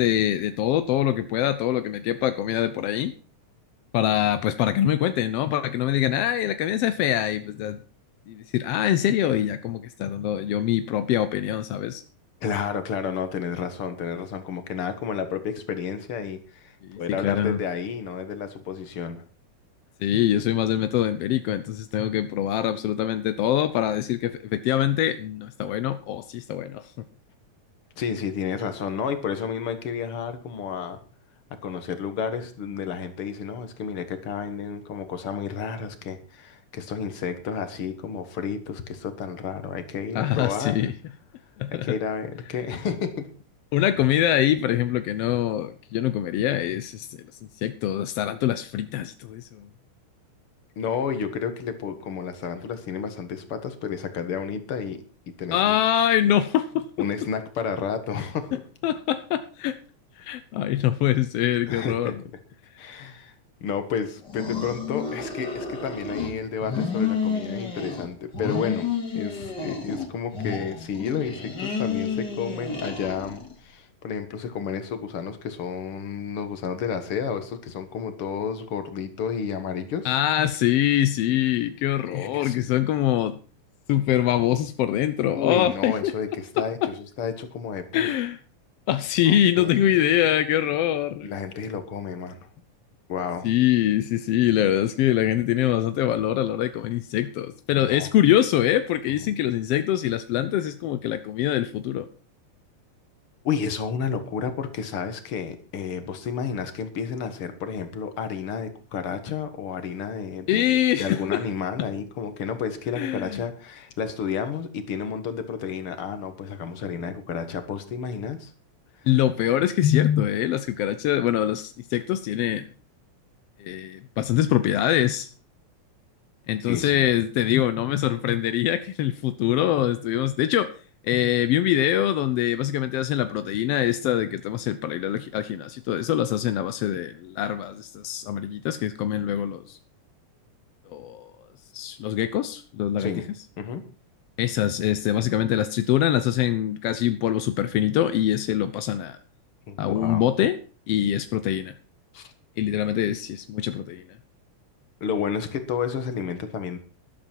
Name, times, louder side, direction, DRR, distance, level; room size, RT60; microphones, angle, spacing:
voice 1, 0.0-3.1 3.9-7.8 8.3-12.0 16.8-17.6 20.0-26.9 40.1-40.9 41.6-42.0 43.7-47.2 47.6-49.7 55.5-57.1 58.8-59.8 60.2-62.2 80.0-83.4 83.9-86.1 86.6-86.9 87.9-88.4 88.9-91.3 93.4-102.1 110.5-111.4 113.0-113.4 119.0-122.7 123.6-125.3 126.5-130.8 131.0-139.8 140.9-141.3 141.7-143.1 144.4-149.2 149.8-150.6 150.9-151.7 152.6-154.0, left 12 dB, 75° left, 11 dB, 1.4 m, -24 dB
voice 2, 12.4-19.2 28.0-31.0 31.6-40.9 41.7-43.3 50.8-55.8 57.0-58.5 61.6-62.2 62.8-63.3 63.6-68.9 69.1-80.2 82.1-82.7 85.3-88.1 89.2-89.8 91.2-92.5 93.1-93.5 97.8-98.1 103.4-118.5 126.6-127.1 143.0-143.2 143.6-143.8 149.7-150.3 152.1-152.3 155.0-156.8, left 7 dB, 55° left, 8 dB, 2.2 m, -31 dB
sound 1, 64.2-66.3 66.6-68.1 68.3-70.1 70.3-73.5, left 6 dB, 35° left, 3.0 m, -30 dB
13.0 x 12.0 x 4.5 m, 0.37 s
omnidirectional pair, 3.4 m